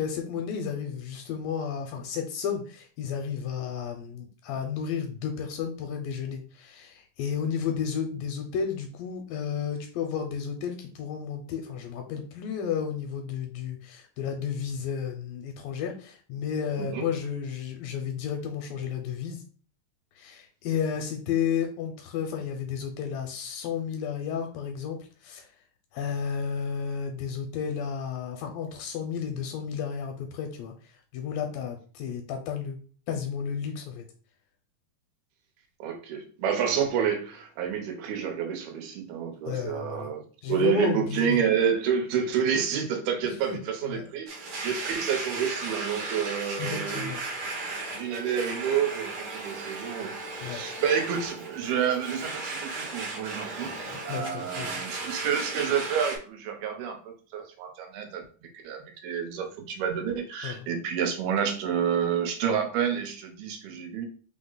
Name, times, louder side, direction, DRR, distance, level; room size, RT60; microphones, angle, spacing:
voice 1, 0.0-19.4 20.2-25.0 25.2-25.5 25.9-30.7 31.1-32.8 33.1-34.1 39.5-40.1 40.4-41.4 43.3-44.0 46.6-47.2 50.4-50.6 54.1-54.8 60.4-60.7, left 7 dB, 80° left, 4 dB, 2.1 m, -32 dB
voice 2, 35.8-47.2 47.9-53.7 54.0-64.1, right 8 dB, 80° right, 3 dB, 2.7 m, -29 dB
Domestic sounds home sounds, 44.3-56.2, right 3 dB, 65° right, 1.3 m, -36 dB
5.8 x 2.1 x 3.8 m, 0.40 s
omnidirectional pair, 4.4 m